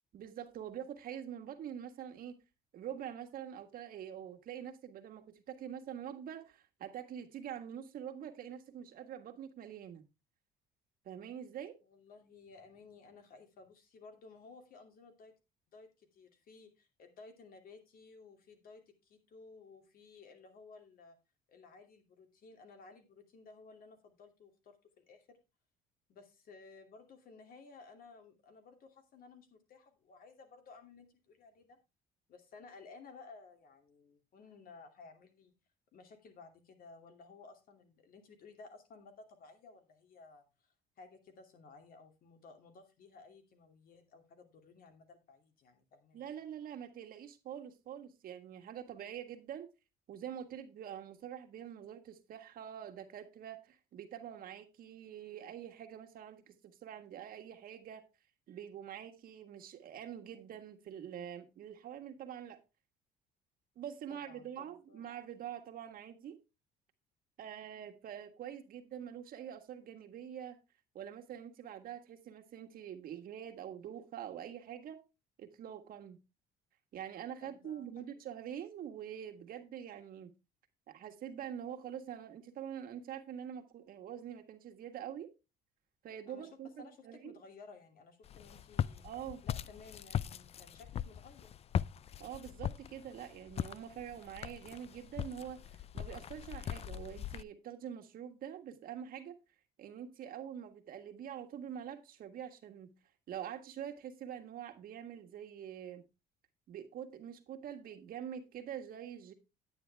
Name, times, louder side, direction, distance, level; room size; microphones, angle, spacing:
voice 1, 0.1-2.3 2.7-10.0 11.0-11.8 46.1-49.7 50.1-56.5 56.8-58.0 58.5-62.6 63.7-66.4 67.4-70.6 70.9-75.0 75.4-76.2 76.9-80.3 80.9-85.3 86.0-87.3 89.0-89.4 92.2-95.6 95.9-99.4 99.8-102.9 103.3-106.0 106.7-109.3, right 9 dB, 60° right, 1.5 m, -45 dB
voice 2, 11.8-15.3 15.7-21.2 21.5-25.4 26.1-31.8 32.3-35.5 35.9-46.4 64.1-65.1 77.4-78.2 86.3-86.5 86.8-89.1 89.4-91.5, left 4 dB, 60° left, 2.5 m, -56 dB
Walk footsteps, 88.2-97.4, left 9 dB, 40° left, 0.4 m, -40 dB
9.5 x 9.4 x 3.4 m
cardioid pair, 110°, 17 cm